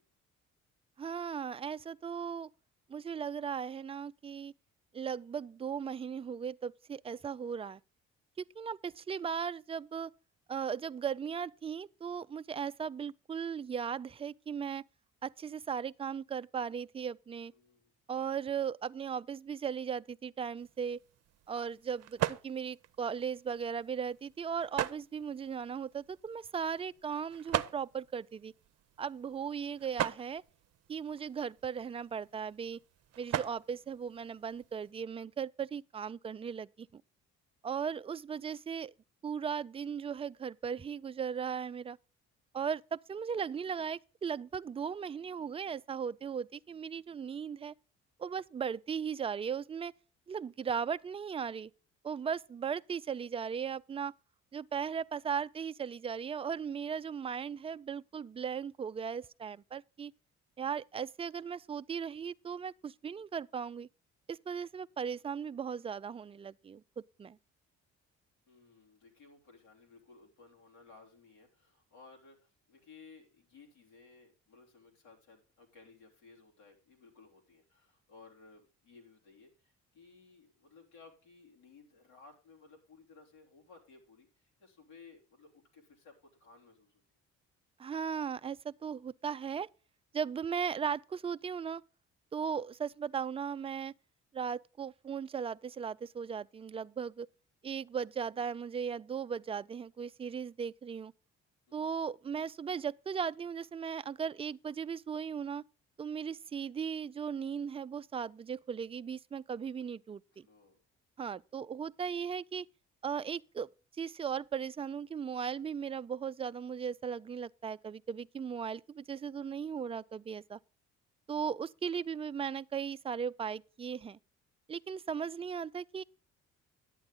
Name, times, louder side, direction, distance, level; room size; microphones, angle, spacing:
voice 1, 1.0-2.5 2.9-4.5 4.9-7.8 8.4-10.1 10.5-14.8 15.2-17.5 18.1-21.0 21.5-28.5 29.0-30.4 30.9-32.8 33.2-37.0 37.6-38.9 39.2-42.0 42.5-47.7 48.2-49.9 50.3-51.7 52.0-54.1 54.5-60.1 60.6-63.9 64.3-67.4 87.8-89.7 90.1-91.8 92.3-93.9 94.3-97.3 97.6-101.1 101.7-105.6 106.0-110.5 111.2-112.7 113.0-113.7 114.0-120.6 121.3-124.2 124.7-126.0, right 7 dB, 20° right, 0.4 m, -37 dB
voice 2, 17.5-17.9 68.5-87.0 101.7-102.0 110.3-110.8, left 4 dB, 85° left, 3.7 m, -58 dB
sound 1, 20.6-34.9, right 12 dB, 55° right, 0.7 m, -41 dB
10.5 x 8.5 x 3.8 m
supercardioid pair, 70°, 30 cm